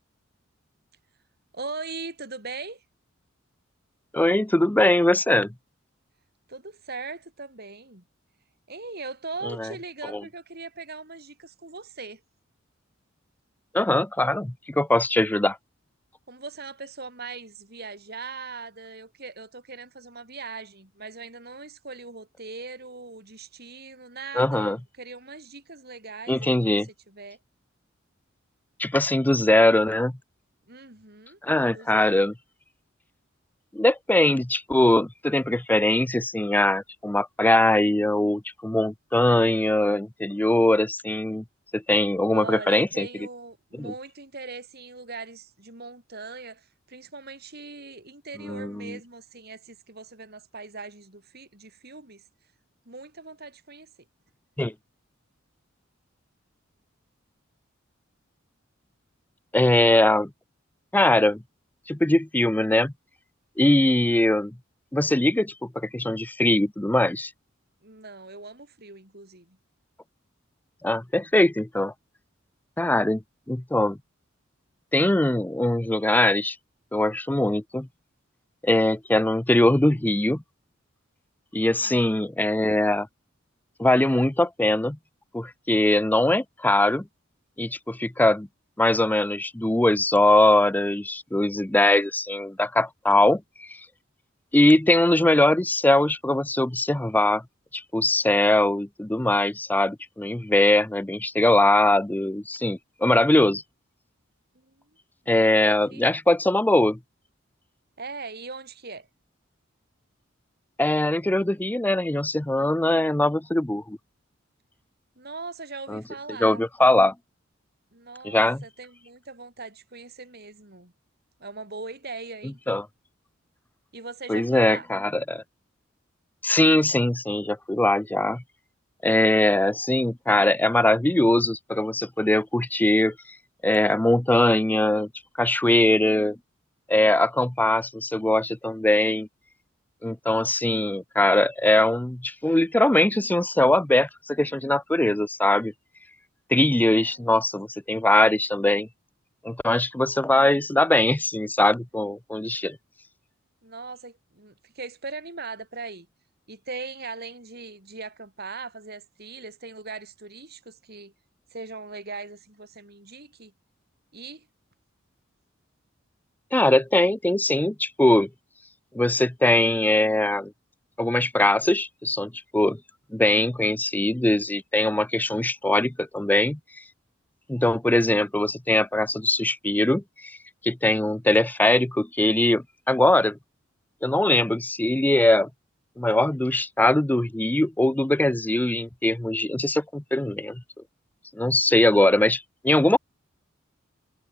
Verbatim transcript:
Oi, tudo bem? Oi, tudo bem, e você? Tudo certo também. Hein, eu tô te É, ligando bom. porque eu queria pegar umas dicas com você. Aham, claro. O que que eu posso te ajudar? Como você é uma pessoa mais viajada, eu, que, eu tô querendo fazer uma viagem, mas eu ainda não escolhi o roteiro, o destino, nada. Aham, Queria umas dicas legais aí que entendi. você tiver. Tipo assim, do zero, né? Uhum, Ah, do cara, zero. depende, tipo, tu tem preferência, assim, ah, tipo, uma praia ou, tipo, montanha, interior, assim, você tem alguma Olha, eu preferência entre tenho eles? muito interesse em lugares de montanha, principalmente interior Hum, mesmo, assim, esses que você vê nas paisagens do fi- de filmes. Muita vontade de conhecer. sim. É, cara, tipo de filme, né? E você liga, tipo, pra questão de frio e tudo mais? Não, eu amo frio, inclusive. Ah, perfeito, então. Cara, então, tem um- uns lugares que eu gosto muito, é, que é no interior do Rio, e Hum, assim, é, vale muito a pena, porque não é caro, e tipo, fica mais ou menos duas horas, duas e dez, assim, da capital, e tem um dos melhores céus para você observar, tipo, o céu e tudo mais, sabe? Tipo, no inverno, é bem estrelado, sim, é maravilhoso. É, eu acho que vi. pode ser uma boa. É, e onde que é? É, no interior do Rio, né, na região serrana, é Nova Friburgo. Nossa, já ouvi Não sei se você já falar. ouviu falar. Já? Nossa, eu tenho muita vontade de conhecer mesmo. É uma boa ideia, hein? Então, E você já pois foi é, lá? cara. Sim, sim, sim, já fui lá já. É, sim, cara, é maravilhoso para você poder curtir é, a montanha, tipo cachoeira, é, acampar se você gosta também. Então, assim, cara, é um, tipo, literalmente assim, um céu aberto com essa questão de natureza, sabe? Trilhas, nossa, você tem várias também. Então acho que você vai se dar bem, assim, sabe, com, com o destino. Nossa, fiquei super animada para ir. E tem, além de, de acampar, fazer as trilhas, tem lugares turísticos que sejam legais assim que você me indique? E, Cara, tem, tem sim, tipo, você tem é, algumas praças que são, tipo, bem conhecidas e tem uma questão histórica também. Então, por exemplo, você tem a Praça do Suspiro, que tem um teleférico que ele, agora, eu não lembro se ele é o maior do estado do Rio ou do Brasil em termos de, não sei se é comprimento, não sei agora, mas em alguma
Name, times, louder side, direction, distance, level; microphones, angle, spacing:
voice 1, 1.5-2.8 6.5-8.0 8.7-12.2 16.3-26.8 27.1-27.4 30.7-31.4 31.7-32.1 42.3-52.2 52.9-53.9 67.8-69.6 81.7-82.0 105.6-106.1 108.0-109.1 115.2-116.6 117.9-120.9 121.4-122.6 123.9-124.9 147.0-147.3 153.6-156.1 156.5-161.1 161.5-163.5 164.1-164.5, right 4 dB, 55° right, 7.3 m, -40 dB
voice 2, 4.1-5.5 9.6-9.7 10.1-10.2 13.7-15.6 24.3-24.8 26.3-26.9 28.8-30.1 31.4-32.3 33.7-41.4 41.7-43.1 43.7-43.9 48.4-49.0 54.6-54.7 59.5-60.3 60.9-61.4 61.9-62.9 63.6-64.5 64.9-67.3 70.8-71.9 72.8-73.2 73.5-74.0 74.9-76.6 76.9-77.9 78.6-80.4 81.5-83.1 83.8-85.0 85.3-87.0 87.6-88.5 88.8-93.8 94.5-97.4 97.7-103.6 105.3-107.0 110.8-114.0 115.9-116.0 116.4-117.1 118.2-118.6 122.7-122.9 124.3-125.4 126.4-128.4 129.0-133.1 133.6-135.1 135.4-136.4 136.9-139.3 140.0-145.7 146.5-148.9 149.4-152.8 166.5-168.3 168.9-170.5 171.0-172.8 173.1-176.6 177.5-180.4 180.6-183.4 184.0-185.5 186.0-190.6 191.3-193.0, left 1 dB, 10° left, 0.6 m, -21 dB
head